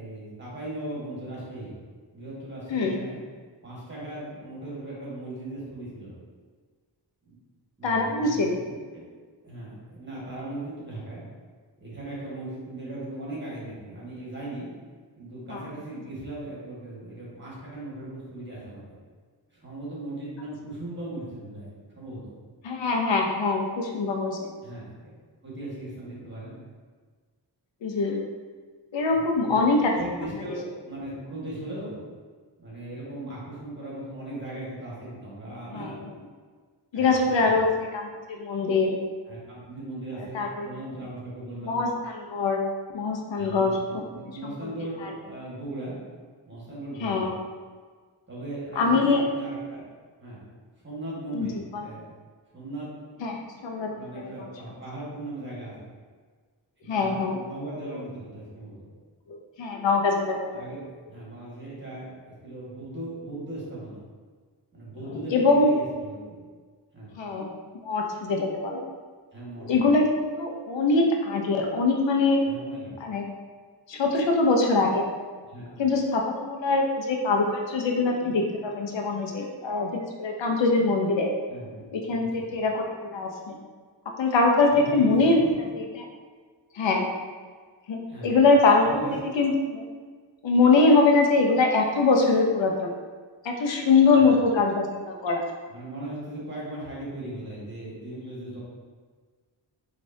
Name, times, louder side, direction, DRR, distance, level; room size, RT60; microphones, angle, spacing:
voice 1, 0.0-1.7 2.1-3.2 3.6-6.1 7.3-7.4 7.8-9.0 9.4-11.2 11.8-14.7 15.2-18.8 19.5-22.3 24.6-24.9 25.4-26.6 29.1-29.6 29.9-32.0 32.6-36.0 36.9-37.6 39.3-41.8 43.4-45.9 46.4-47.3 48.3-49.8 50.2-50.4 50.8-52.1 52.5-53.2 53.7-55.7 56.9-58.9 60.5-64.0 64.7-66.4 66.9-67.1 69.3-69.8 72.5-73.0 75.5-75.8 81.5-81.8 82.1-82.5 84.7-85.5 88.1-88.3 88.8-89.1 94.2-94.4 95.7-98.6, right 1 dB, 25° right, -7 dB, 1.4 m, -38 dB
voice 2, 7.8-8.5 15.5-15.7 22.6-24.5 27.8-28.2 28.9-29.9 35.7-36.0 36.9-39.0 40.3-40.7 41.6-42.6 42.9-44.0 44.4-44.5 45.0-45.1 47.0-47.3 48.8-49.2 51.3-51.8 53.2-53.9 54.1-54.3 56.9-57.4 59.3-60.4 65.1-65.7 67.2-67.5 67.8-68.9 69.7-72.4 73.0-73.2 73.9-75.0 75.8-81.3 81.9-83.5 84.2-85.4 85.7-85.9 86.7-87.1 87.9-89.8 90.4-92.9 93.4-95.4, left 3 dB, 80° left, 1 dB, 0.6 m, -23 dB
4.9 x 2.5 x 2.5 m, 1.5 s
wide cardioid pair, 95°, 44 cm